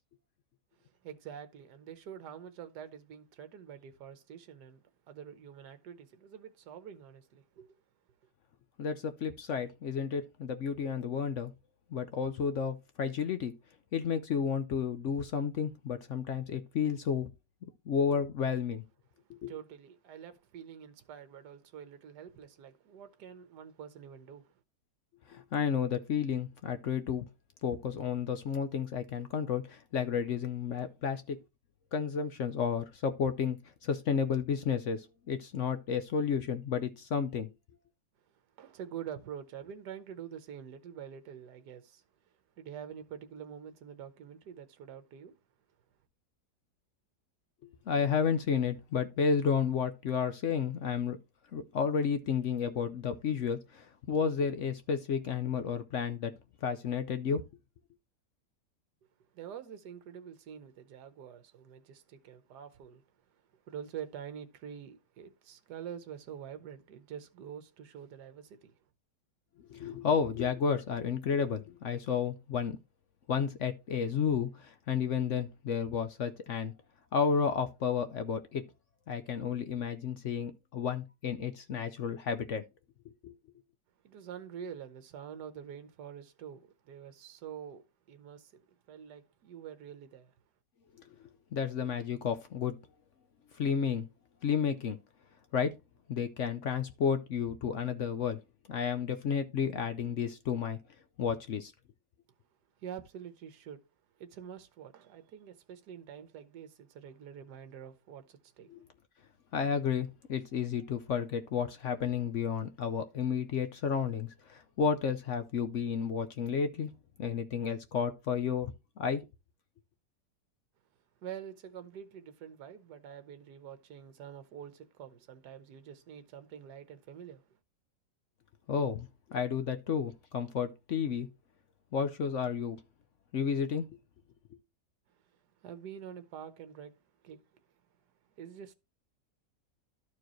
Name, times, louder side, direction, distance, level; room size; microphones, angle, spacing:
voice 1, 1.0-7.7 19.5-24.5 38.6-42.0 42.6-45.3 59.3-63.0 63.7-68.7 84.0-88.6 88.9-90.3 102.8-103.8 104.2-108.7 121.2-127.4 135.6-137.0 137.2-137.4 138.4-138.7, right 8 dB, 75° right, 1.5 m, -46 dB
voice 2, 8.8-11.5 11.9-13.5 13.9-17.3 17.9-18.8 19.3-19.5 25.3-27.3 27.6-31.4 31.9-37.5 47.6-51.2 51.5-56.3 56.6-57.4 69.7-72.8 73.3-76.7 77.1-78.6 79.1-82.6 83.2-83.3 91.5-92.8 93.6-94.1 94.4-95.0 95.5-95.7 96.1-98.4 98.7-100.8 101.2-101.7 108.7-108.9 109.5-116.9 117.2-118.7 119.0-119.2 128.7-131.3 131.9-132.8 133.3-133.8, left 6 dB, 60° left, 0.8 m, -32 dB
13.0 x 4.6 x 3.0 m
omnidirectional pair, 1.8 m